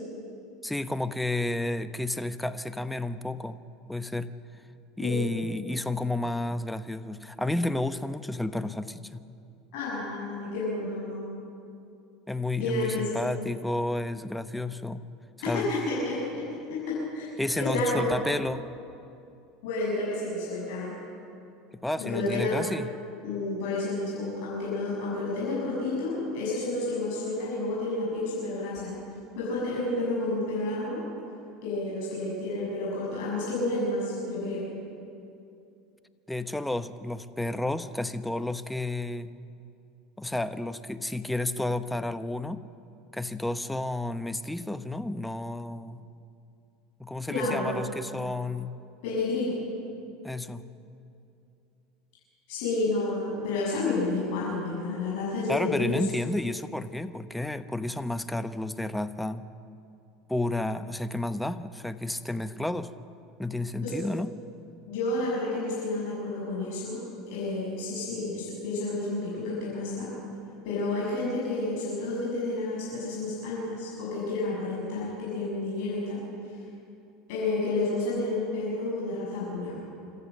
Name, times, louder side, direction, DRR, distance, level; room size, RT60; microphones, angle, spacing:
voice 1, 0.6-3.6 3.9-4.3 5.0-9.2 12.3-15.0 15.5-15.7 17.4-18.6 21.7-22.9 36.3-39.3 40.2-42.6 43.1-46.0 47.0-48.7 50.2-50.6 55.5-59.4 60.3-62.9 63.4-64.3, left 2 dB, 5° left, 11 dB, 0.9 m, -31 dB
voice 2, 9.7-11.3 12.6-13.2 15.4-17.3 17.6-18.1 19.6-21.0 22.0-22.6 23.2-29.0 29.4-31.0 31.6-34.6 47.3-47.7 49.0-49.5 52.5-56.1 63.8-63.9 64.9-67.0 67.3-70.1 70.6-76.2 77.3-79.8, left 2 dB, 70° left, -6 dB, 7.1 m, -30 dB
26.0 x 14.0 x 7.7 m, 2.6 s
hypercardioid pair, 95°, 0 cm